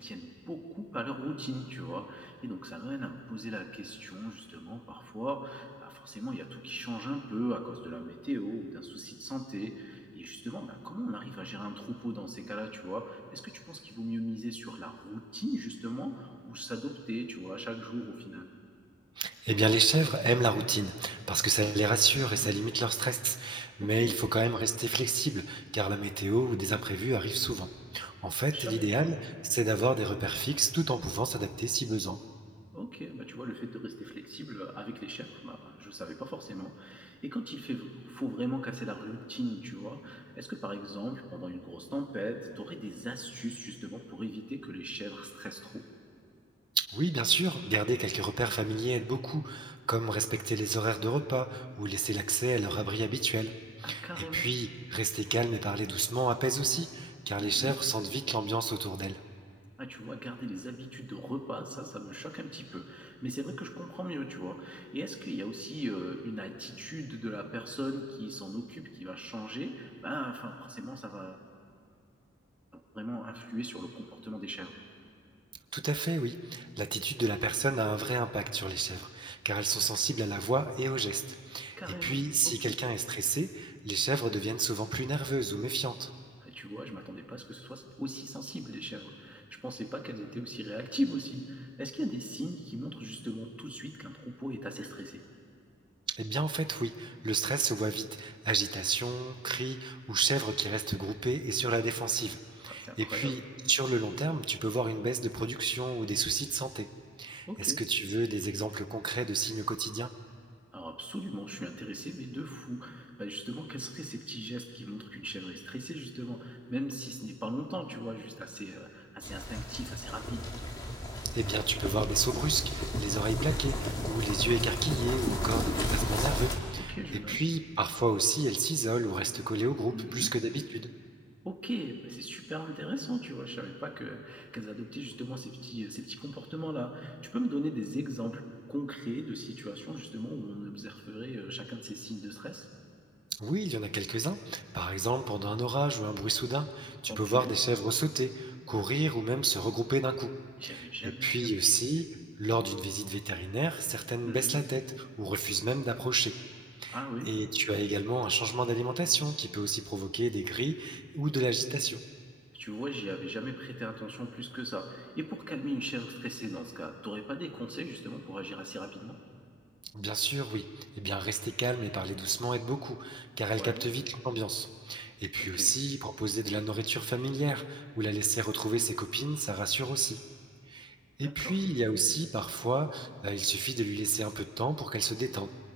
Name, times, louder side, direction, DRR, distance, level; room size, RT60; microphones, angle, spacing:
voice 1, 0.0-18.5 22.3-22.5 23.8-24.2 28.5-29.1 32.7-45.8 53.8-54.5 57.4-57.8 59.8-71.4 72.7-74.8 81.8-82.8 86.4-95.2 102.7-103.4 107.5-107.8 110.7-120.5 126.8-127.4 129.9-130.3 131.4-138.4 138.7-142.7 147.1-147.5 150.6-151.7 154.3-154.6 156.9-157.3 162.5-169.2 173.5-173.8 175.4-175.8 178.8-178.9 181.2-181.6, equal, 5° right, 1 dB, 1.8 m, -39 dB
voice 2, 19.2-32.2 46.8-53.5 53.8-59.2 75.7-86.1 96.2-103.4 103.7-106.9 107.2-110.1 121.3-127.0 127.3-130.9 143.4-150.3 150.6-150.9 151.2-152.1 152.4-156.3 156.8-162.0 169.9-180.2 180.7-185.5, right 3 dB, 25° right, 8 dB, 0.9 m, -31 dB
sound 1, 119.2-126.5, left 1 dB, 20° left, 2.4 m, -33 dB
26.5 x 21.0 x 9.8 m, 2.1 s
head